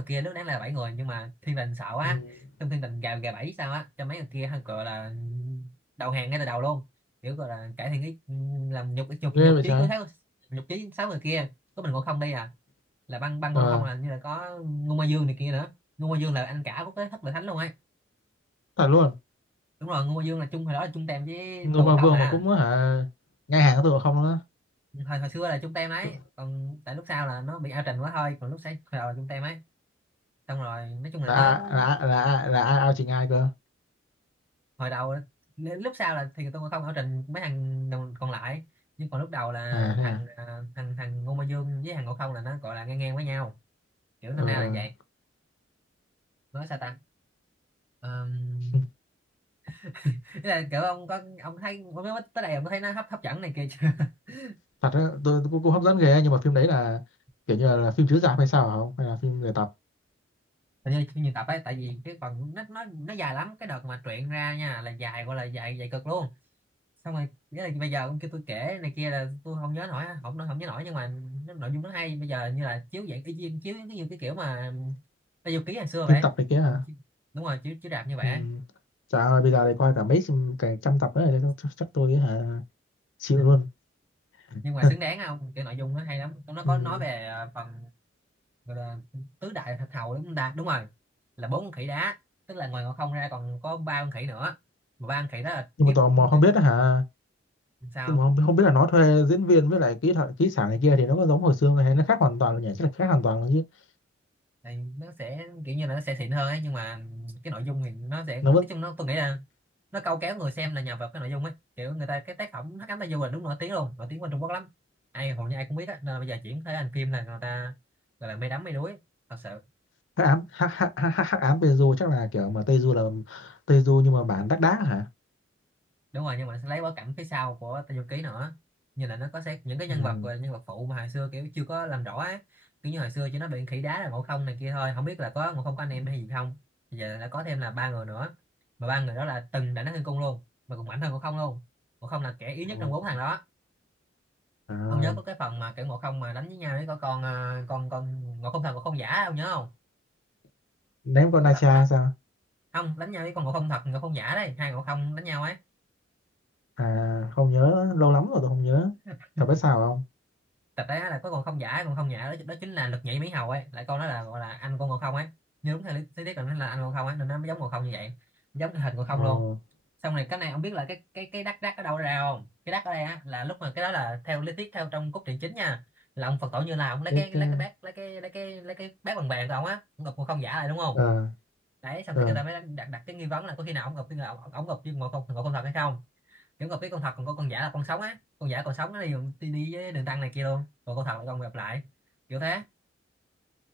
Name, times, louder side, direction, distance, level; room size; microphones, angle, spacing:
voice 1, 0.0-6.9 7.2-10.1 10.5-12.5 13.1-15.7 16.0-17.7 19.8-22.4 24.9-29.6 30.5-31.9 34.8-35.3 35.6-38.6 39.0-43.5 44.2-44.9 46.5-47.0 48.0-48.9 49.6-54.6 60.8-66.3 67.0-75.0 75.4-76.3 76.7-76.8 77.3-78.5 83.4-83.5 84.6-87.9 88.7-90.9 91.4-92.2 92.5-94.5 95.0-96.5 97.8-98.3 104.6-109.5 109.9-114.7 115.1-117.7 118.2-119.0 119.3-119.6 126.1-128.5 129.0-136.5 136.9-138.3 138.8-140.4 140.7-141.6 142.0-143.4 144.9-149.7 151.4-151.9 152.7-155.6 159.1-159.5 160.8-165.3 165.6-168.1 168.5-169.5 170.0-175.8 176.2-181.0 181.8-186.0 186.3-191.8 192.3-192.6, right 1 dB, 10° right, 0.4 m, -32 dB
voice 2, 9.3-9.9 13.5-13.9 18.8-19.1 21.6-23.1 23.5-24.4 31.2-33.5 39.7-40.2 44.3-44.8 48.7-48.9 54.8-57.0 57.5-59.7 76.1-76.2 76.5-76.8 78.2-78.6 79.1-82.6 83.2-83.7 84.5-84.9 86.6-87.0 95.8-97.0 98.1-103.6 108.4-108.7 120.2-125.1 129.9-130.3 142.7-142.9 144.7-145.2 151.1-152.1 156.8-158.9 159.4-160.0 169.1-169.5 177.1-177.6 180.9-181.3 182.1-182.4, left 2 dB, 80° left, 0.5 m, -22 dB
3.1 x 2.6 x 2.3 m
head